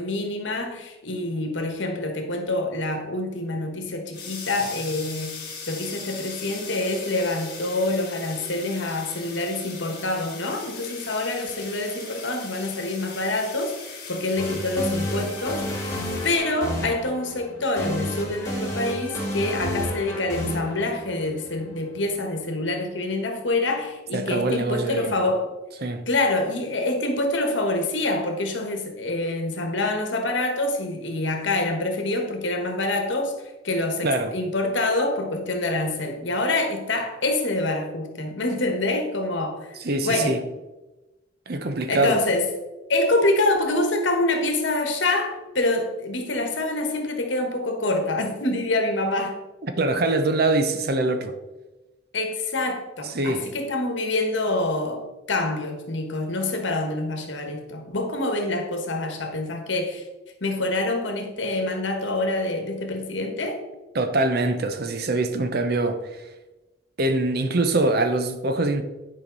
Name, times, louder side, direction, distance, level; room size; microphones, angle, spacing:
voice 1, 0.0-25.5 26.1-33.3 33.6-39.8 40.0-40.4 41.9-42.5 42.9-49.4 50.1-50.2 52.1-60.0 60.4-63.6, left 2 dB, 70° left, 1.5 m, -26 dB
sound 1, 4.1-16.4, left 5 dB, 55° left, 2.8 m, -39 dB
sound 2, 14.4-22.3, equal, 15° left, 2.7 m, -31 dB
voice 2, 24.1-25.1 25.8-26.0 34.0-34.3 39.8-40.4 41.5-42.2 49.6-51.3 53.1-53.5 63.9-66.0 67.0-68.8, right 2 dB, 55° right, 0.8 m, -23 dB
10.0 x 5.2 x 4.0 m
head